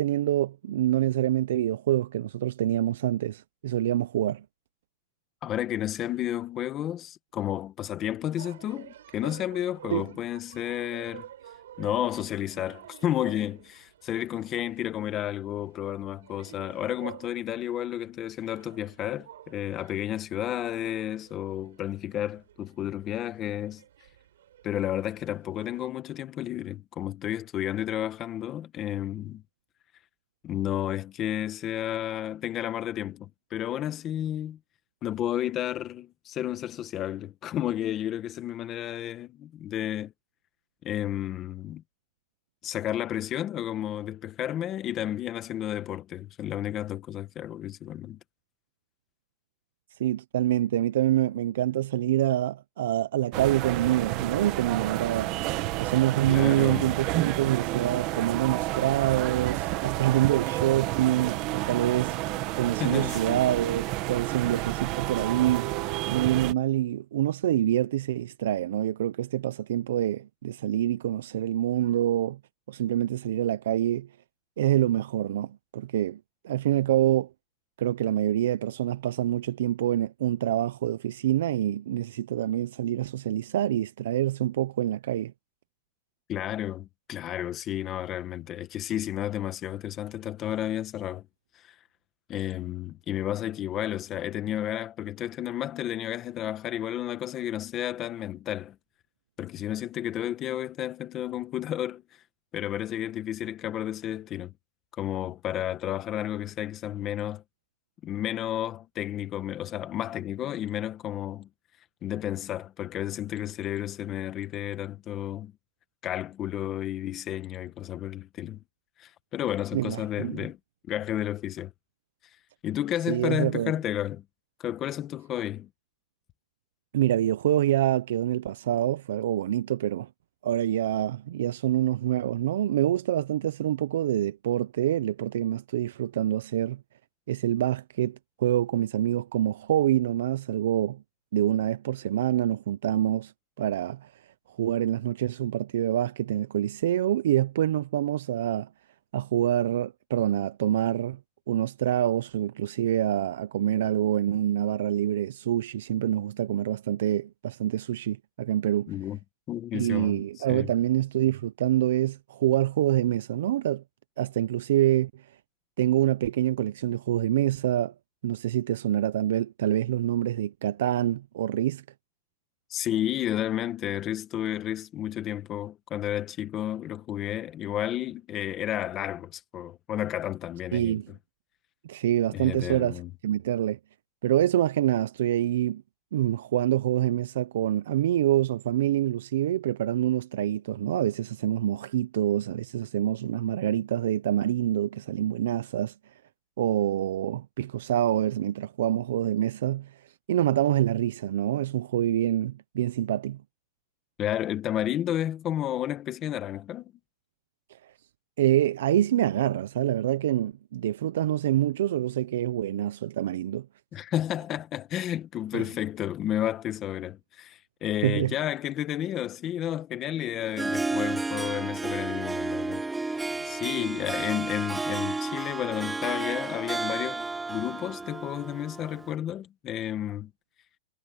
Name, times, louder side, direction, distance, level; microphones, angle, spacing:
voice 1, 0.0-4.4 9.9-10.1 50.0-55.3 55.8-62.2 62.6-72.4 72.7-74.1 74.6-76.2 76.4-77.3 77.8-85.3 119.7-120.5 123.1-123.7 126.9-130.1 130.4-136.8 137.3-141.0 141.3-143.3 143.6-144.1 144.6-148.7 149.1-151.2 151.5-158.9 159.7-163.8 164.2-165.1 165.8-167.9 168.2-171.8 180.7-181.1 181.8-183.8 184.2-185.8 186.1-195.9 196.6-199.9 200.3-203.4 208.4-213.7 215.5-215.6 218.0-218.3, right 12 dB, 65° right, 0.5 m, -26 dB
voice 2, 5.4-11.3 11.8-23.8 24.6-29.4 30.4-34.6 35.0-40.1 40.8-41.8 42.6-48.2 56.3-56.9 62.8-63.4 86.3-91.2 91.6-91.7 92.3-98.7 99.4-102.0 102.5-104.5 105.0-107.4 108.0-111.5 112.0-115.5 116.0-118.6 119.0-120.6 120.9-121.7 122.6-124.2 124.6-125.7 158.9-159.2 159.5-160.2 160.5-160.7 172.7-181.0 182.3-183.1 204.2-206.9 213.9-230.3, left 11 dB, 20° left, 1.4 m, -32 dB
sound 1, 8.4-25.9, right 11 dB, 80° right, 4.6 m, -50 dB
sound 2, 53.3-66.5, right 18 dB, 30° right, 1.3 m, -30 dB
Harp, 220.4-229.1, right 3 dB, 5° right, 1.0 m, -32 dB
supercardioid pair, 175°, 0 cm